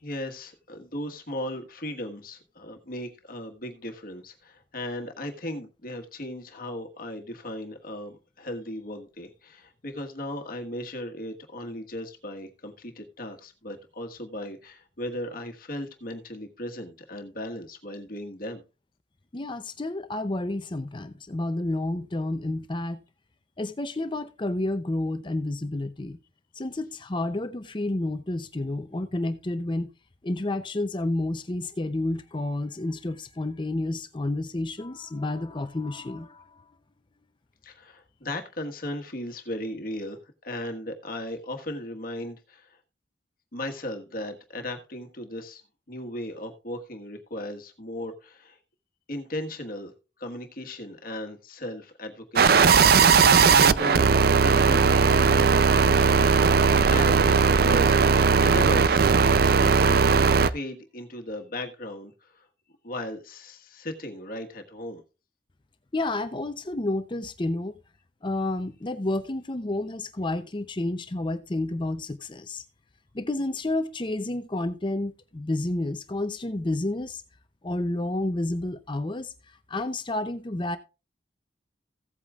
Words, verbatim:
Yes, uh, those small freedoms uh, make a big difference. And I think they have changed how I define a healthy workday. Because now I measure it only just by completed tasks, but also by whether I felt mentally present and balanced while doing them. Yeah, still, I worry sometimes about the long term impact, especially about career growth and visibility, since it's harder to feel noticed, you know, or connected when interactions are mostly scheduled calls instead of spontaneous conversations by the coffee machine. That concern feels very real, and I often remind myself that adapting to this new way of working requires more intentional communication and self advocacy, even though because tasks fade into the background while sitting right at home. Yeah, I've also noticed, you know, um, that working from home has quietly changed how I think about success. Because instead of chasing content busyness, constant busyness, or long visible hours, I'm starting to value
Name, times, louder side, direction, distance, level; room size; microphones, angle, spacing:
voice 1, 0.0-18.6 37.6-42.8 43.5-45.6 45.9-48.6 49.1-49.9 50.2-52.7 53.0-54.1 54.4-55.4 56.9-62.5 62.8-65.0, left 1 dB, 50° left, 1.5 m, -37 dB
voice 2, 19.3-23.0 23.6-26.2 26.5-29.9 30.2-36.6 65.9-67.7 68.2-72.6 73.1-77.2 77.6-80.8, left 2 dB, 25° left, 0.6 m, -30 dB
sound 1, 52.4-60.5, right 5 dB, 55° right, 0.5 m, -18 dB
16.0 x 8.5 x 2.4 m
head